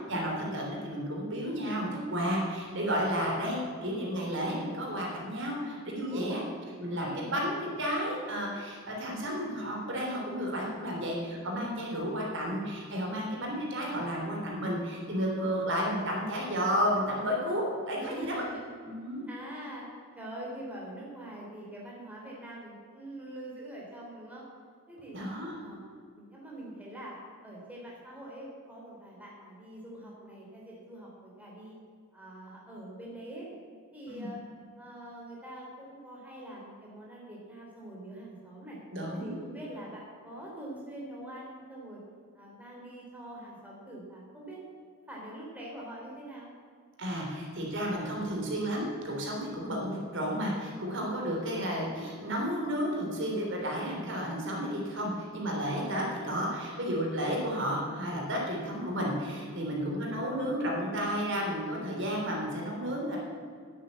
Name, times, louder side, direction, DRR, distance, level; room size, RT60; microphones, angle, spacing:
voice 1, 0.1-6.4 6.8-18.4 18.9-19.2 25.1-25.6 34.1-34.3 38.9-39.4 47.0-63.2, equal, 55° right, -2 dB, 3.4 m, -32 dB
voice 2, 6.1-6.5 6.9-7.6 17.9-18.7 19.3-19.9 20.1-24.4 24.9-25.2 25.6-25.8 26.1-27.2 27.4-31.7 32.1-33.5 33.9-34.4 34.8-38.8 39.1-42.0 42.3-44.6 45.1-46.5, right 1 dB, 5° right, -4 dB, 3.3 m, -44 dB
10.5 x 9.1 x 8.2 m, 2.1 s
head